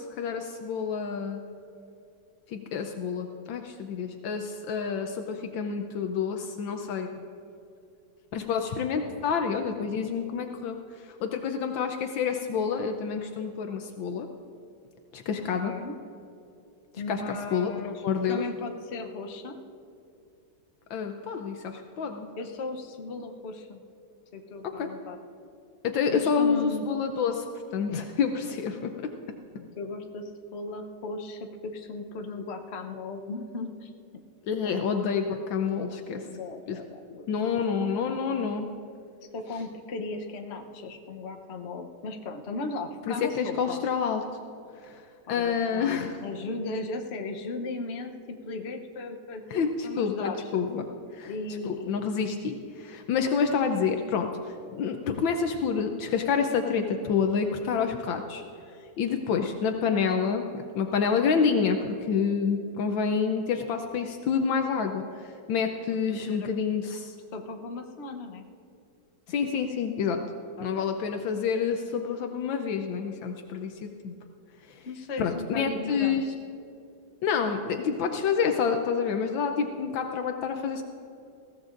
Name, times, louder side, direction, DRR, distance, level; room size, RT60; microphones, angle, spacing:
voice 1, 0.0-1.4 2.5-7.1 8.3-14.3 15.1-15.7 16.9-17.7 18.0-18.4 20.9-22.3 24.8-24.9 25.8-27.5 27.7-28.9 34.5-36.2 36.7-36.8 37.3-38.7 43.1-44.2 44.8-45.0 45.3-46.2 49.5-50.9 51.1-51.3 51.6-58.4 59.0-67.1 69.3-70.2 70.6-74.1 74.7-74.8 75.2-76.3 77.2-80.8, left 6 dB, 75° left, 5 dB, 1.4 m, -28 dB
voice 2, 15.6-16.0 17.0-18.0 18.3-19.6 22.4-23.8 24.3-25.2 26.1-26.8 29.5-33.9 34.6-34.9 36.1-37.4 39.3-43.8 45.3-50.5 51.3-52.0 66.1-66.5 67.3-68.5 70.6-70.9 74.8-76.2, left 3 dB, 50° left, 4 dB, 0.8 m, -37 dB
21.0 x 15.5 x 2.5 m, 2.6 s
omnidirectional pair, 2.2 m